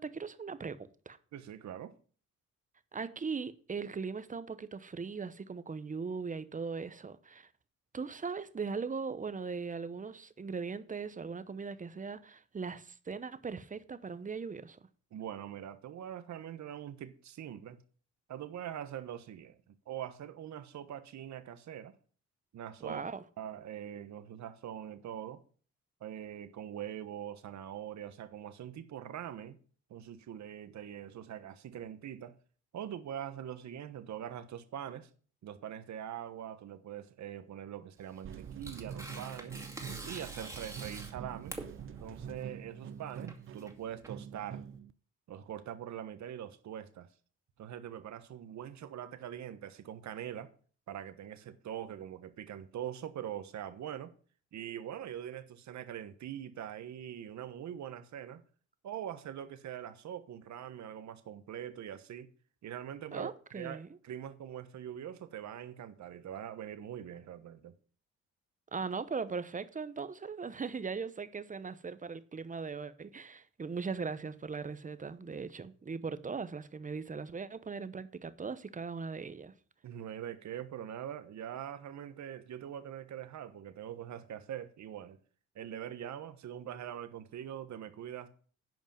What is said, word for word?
te quiero hacer una pregunta. Sí, sí, claro. Aquí el clima está un poquito frío, así como con lluvia y todo eso. ¿Tú sabes de algo, bueno, de algunos ingredientes o alguna comida que sea la cena perfecta para un día lluvioso? Bueno, mira, te voy a realmente dar un tip simple. O sea, tú puedes hacer lo siguiente, o hacer una sopa china casera, una sopa Wow. eh, con su sazón y todo, eh, con huevo, zanahoria, o sea, como hacer un tipo ramen con su chuleta y eso, o sea, así crentita. O tú puedes hacer lo siguiente, tú agarras dos panes, dos panes de agua, tú le puedes eh, poner lo que sería mantequilla, dos panes, y hacer fre- freír salame. Entonces, esos panes tú los puedes tostar, los cortas por la mitad y los tuestas. Entonces te preparas un buen chocolate caliente, así con canela, para que tenga ese toque como que picantoso, pero sea bueno. Y bueno, yo diré tu cena calentita ahí, una muy buena cena. O hacer lo que sea de la sopa, un ramen, algo más completo y así. Y realmente para Ok. climas como estos lluviosos te va a encantar y te va a venir muy bien realmente. Ah, no, pero perfecto entonces. Ya yo sé qué cena hacer para el clima de hoy. Y muchas gracias por la receta, de hecho, y por todas las que me dice. Las voy a poner en práctica todas y cada una de ellas. No hay de qué, pero nada, ya realmente yo te voy a tener que dejar porque tengo cosas que hacer. Igual, el deber llama, ha sido un placer hablar contigo, te me cuidas.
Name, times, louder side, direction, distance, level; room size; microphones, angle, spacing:
voice 1, 0.0-1.2 2.9-7.5 7.9-14.8 22.8-23.2 63.1-63.9 68.7-79.5, right 5 dB, 25° right, 0.9 m, -39 dB
voice 2, 1.3-1.9 15.1-17.8 18.3-19.6 19.9-21.9 22.5-23.0 23.4-25.4 26.0-29.6 29.9-32.3 32.7-35.1 35.4-39.6 40.0-41.6 42.0-44.6 45.3-47.1 47.6-50.5 50.9-54.1 54.5-58.4 58.8-62.3 62.6-67.7 79.8-85.2 85.5-88.3, right 10 dB, 65° right, 1.3 m, -43 dB
Tearing, 38.0-44.7, right 2 dB, 10° right, 2.3 m, -47 dB
sound 1, 38.2-44.9, right 8 dB, 45° right, 0.6 m, -45 dB
9.1 x 5.2 x 7.5 m
cardioid pair, 90°, 30 cm